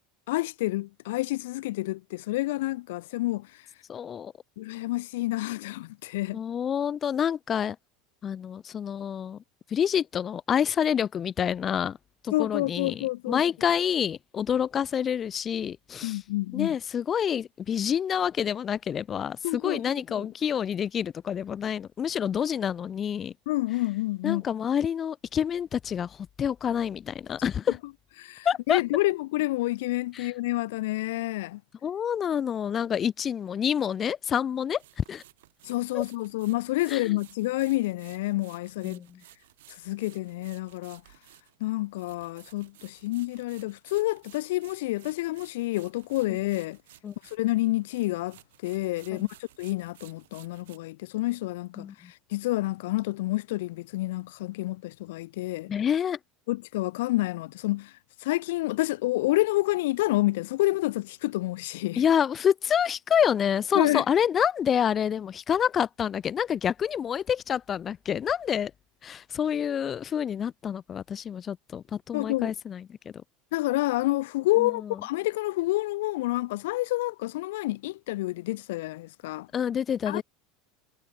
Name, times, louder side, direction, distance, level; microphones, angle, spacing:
voice 1, 0.3-3.6 4.6-6.4 12.3-13.4 16.0-16.8 19.4-20.3 23.5-24.4 28.2-31.6 35.6-39.0 39.7-41.0 41.6-46.8 47.3-49.3 49.6-55.7 56.5-57.9 58.2-62.0 63.7-64.0 72.1-72.5 73.5-79.5 80.1-80.2, left 18 dB, 85° left, 0.9 m, -29 dB
voice 2, 3.9-4.3 6.3-7.8 8.2-9.4 9.7-12.0 12.2-16.2 16.5-23.3 24.2-27.8 28.4-28.8 30.1-30.3 31.8-35.2 35.9-36.0 36.9-37.2 38.8-39.2 46.3-46.4 47.0-47.1 49.2-49.3 51.8-52.1 55.7-56.2 62.0-68.7 69.0-73.1 74.6-74.7 79.5-80.2, left 8 dB, 30° left, 1.2 m, -28 dB
sound 1, 34.7-47.6 47.8-50.8, right 16 dB, 90° right, 5.4 m, -56 dB
supercardioid pair, 125°, 0 cm